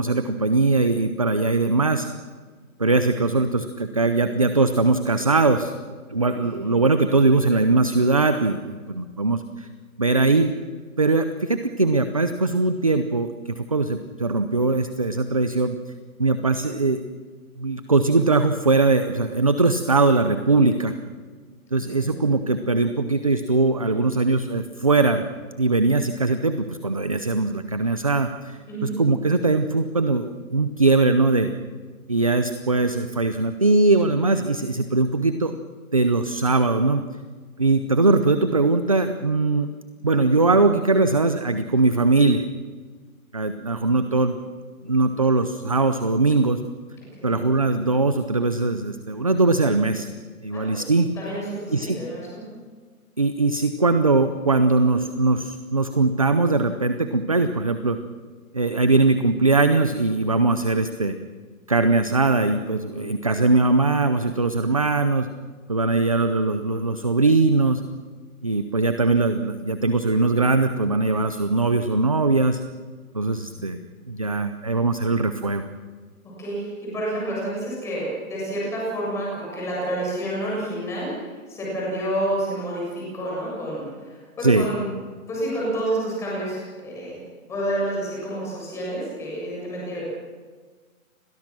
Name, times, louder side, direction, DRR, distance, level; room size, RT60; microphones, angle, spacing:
voice 1, 0.0-2.1 2.8-5.7 6.1-9.7 10.0-10.5 11.0-15.8 16.2-17.0 17.6-20.9 21.7-25.3 25.6-31.5 32.1-35.5 35.9-37.0 37.6-39.7 40.0-42.4 43.3-44.4 44.8-46.6 47.2-50.1 50.4-51.1 51.7-52.0 53.2-58.0 58.5-61.2 61.7-65.3 65.7-67.8 68.4-72.6 73.1-73.8 74.1-75.7 84.4-84.7, right 3 dB, 25° right, 9 dB, 0.6 m, -21 dB
voice 2, 6.2-6.8 21.7-22.1 28.7-28.9 47.2-47.4 50.5-50.8 51.1-52.5 73.4-73.6 76.4-84.9 85.3-87.2 87.5-90.1, right 1 dB, 5° left, -4 dB, 7.3 m, -29 dB
29.5 x 22.5 x 6.1 m, 1.5 s
hypercardioid pair, 175°, 43 cm